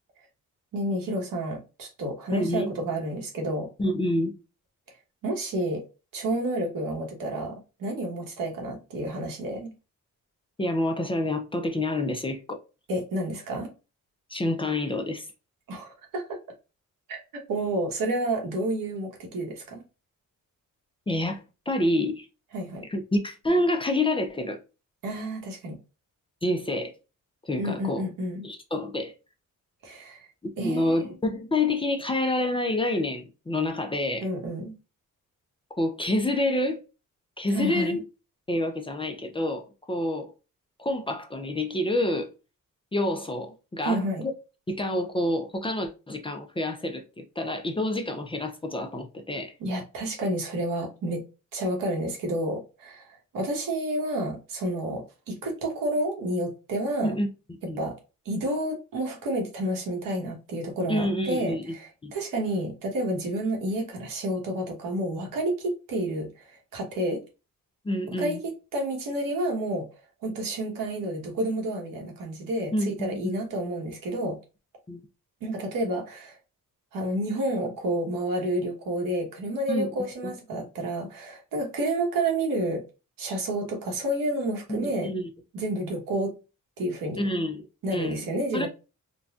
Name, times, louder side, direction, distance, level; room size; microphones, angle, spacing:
voice 1, 0.7-3.7 5.2-5.8 6.1-9.7 12.9-13.7 15.7-16.4 17.1-19.8 22.5-22.8 25.0-25.8 27.6-28.5 29.8-30.3 30.6-31.1 34.2-34.7 37.5-38.0 43.8-44.2 49.6-51.2 51.5-57.1 57.6-58.0 58.2-67.2 68.1-69.9 70.2-74.4 75.4-76.4 76.9-82.8 83.2-85.1 85.5-86.4 86.8-87.2 87.8-88.7, right 1 dB, 85° right, 1.2 m, -30 dB
voice 2, 2.3-2.7 3.8-4.3 10.6-12.6 14.3-15.3 21.1-21.4 21.7-22.3 22.9-24.6 26.4-26.9 27.4-28.1 28.4-29.1 30.4-34.3 35.8-36.8 37.4-38.0 38.5-40.3 40.8-42.3 42.9-44.0 44.7-49.5 57.0-57.3 57.7-57.8 60.9-61.7 62.0-62.1 67.8-68.4 72.7-73.4 74.9-75.0 79.7-79.9 80.2-80.6 84.7-85.3 87.2-88.3 88.5-88.7, left 1 dB, 15° left, 0.4 m, -28 dB
3.9 x 2.2 x 2.4 m
wide cardioid pair, 140°, 33 cm